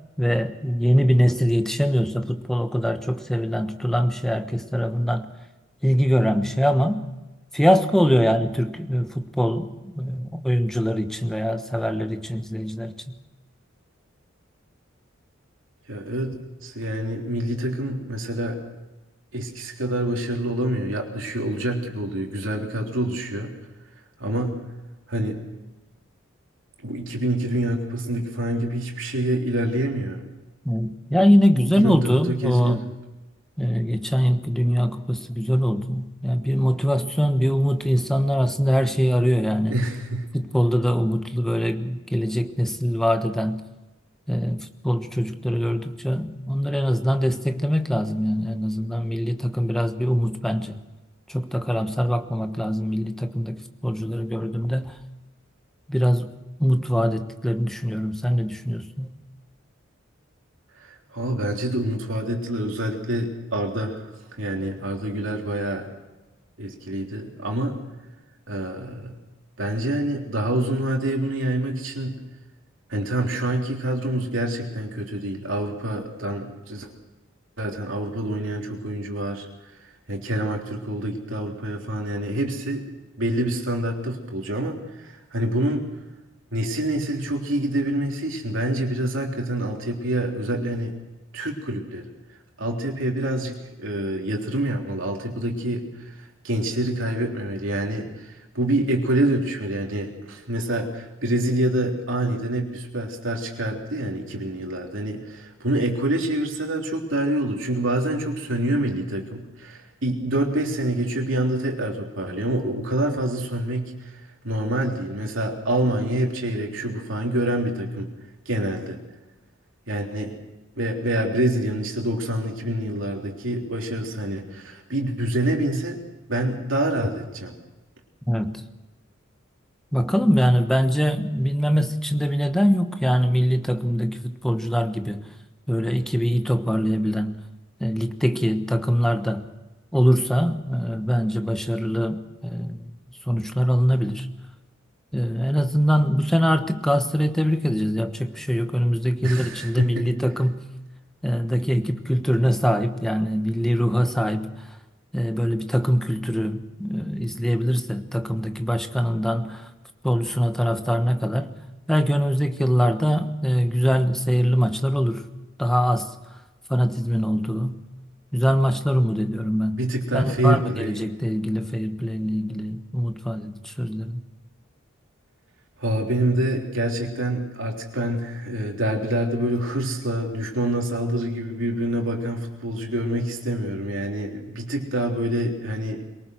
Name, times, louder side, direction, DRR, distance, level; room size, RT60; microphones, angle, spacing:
voice 1, 0.2-5.3 5.8-7.0 7.5-13.2 30.6-32.8 33.6-39.8 40.3-43.6 44.3-50.8 51.3-54.9 55.9-56.3 56.6-59.1 128.3-128.6 129.9-135.2 135.7-137.4 137.8-139.4 139.9-142.8 143.3-144.3 145.1-150.6 151.2-154.5 155.1-159.6 160.0-161.5 161.9-165.2 165.6-166.1 166.7-167.8 168.3-169.8 170.1-174.2, equal, ahead, 8 dB, 1.2 m, -23 dB
voice 2, 15.9-16.3 16.6-18.6 19.3-23.5 24.2-24.6 25.1-25.4 26.8-30.2 31.7-32.9 39.7-40.3 60.8-64.1 64.4-65.9 66.6-67.8 68.5-69.1 69.6-72.2 72.9-76.9 77.6-79.5 80.1-82.9 83.2-85.9 86.5-91.0 91.3-92.1 92.6-114.1 114.4-118.1 118.5-119.0 119.9-120.3 120.8-126.0 126.3-127.5 149.2-150.1 169.8-171.1 175.8-186.1, right 1 dB, 70° right, 1 dB, 3.5 m, -26 dB
23.0 x 19.0 x 6.3 m, 1.1 s
head